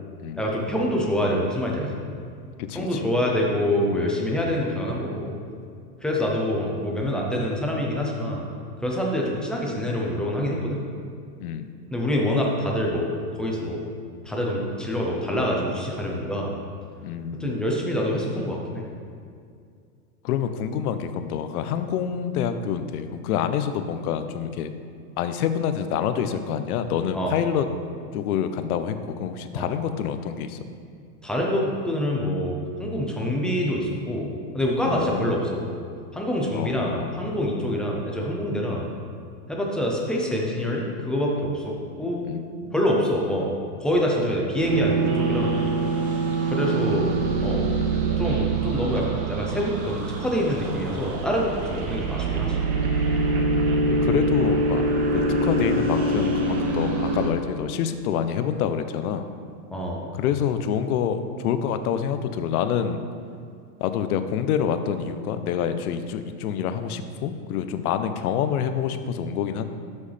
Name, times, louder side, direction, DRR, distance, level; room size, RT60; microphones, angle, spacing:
voice 1, 0.4-2.0 2.7-5.3 6.0-8.4 8.8-10.8 11.9-13.1 13.4-13.8 14.2-16.5 17.4-18.8 27.1-27.3 29.5-29.7 31.2-35.6 36.1-38.9 39.5-42.3 42.7-43.5 43.8-45.6 46.5-47.7 48.2-52.6 59.7-60.1, left 1 dB, ahead, -3 dB, 0.5 m, -26 dB
voice 2, 2.6-3.1 11.4-11.7 17.0-17.6 20.2-24.7 25.2-27.7 28.1-30.6 34.9-35.5 36.5-37.1 42.2-42.7 53.1-53.5 53.9-54.8 55.1-59.3 60.1-63.0 63.8-69.7, left 8 dB, 65° left, 9 dB, 0.8 m, -27 dB
sound 1, 44.6-57.3, right 3 dB, 45° right, 1.3 m, -24 dB
13.0 x 6.3 x 3.3 m, 2.3 s
supercardioid pair, 155°, 48 cm